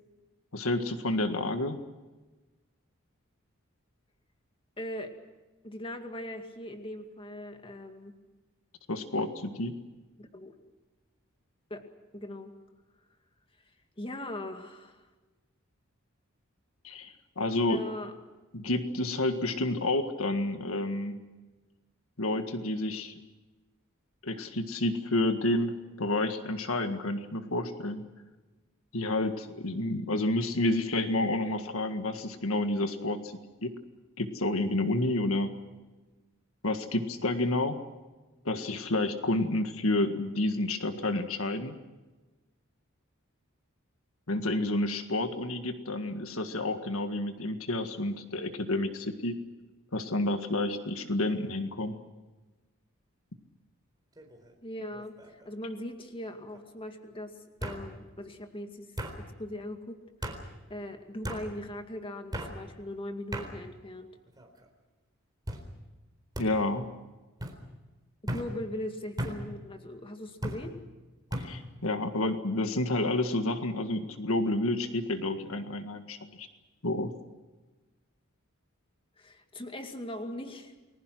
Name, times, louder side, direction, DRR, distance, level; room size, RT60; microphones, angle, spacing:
voice 1, 0.5-1.8 8.9-9.8 16.8-17.8 18.5-21.2 22.2-23.1 24.2-28.0 28.9-33.7 34.2-35.5 36.6-37.8 38.5-41.7 44.3-49.3 49.9-52.0 66.4-66.9 71.4-76.5 76.8-77.1, left 2 dB, 75° left, 7 dB, 1.8 m, -30 dB
voice 2, 4.8-5.1 5.6-8.1 10.2-10.5 11.7-11.8 12.1-12.5 14.0-15.1 17.7-18.1 54.6-57.3 57.6-58.9 59.2-60.0 60.7-64.1 68.2-70.7 79.2-80.7, left 1 dB, 25° left, 5 dB, 2.3 m, -40 dB
sound 1, 54.2-54.5 54.9-55.5 56.5-56.6 57.6-57.8 59.0-59.2 60.2-60.4 61.2-61.4 62.3-62.5 63.3-63.5 64.3-64.7 65.5-65.7 66.3-66.5 67.4-67.6 68.3-68.5 69.2-69.4 70.4-70.6 71.3-71.5, equal, 20° right, 4.1 m, -36 dB
30.0 x 21.0 x 6.1 m, 1.2 s
head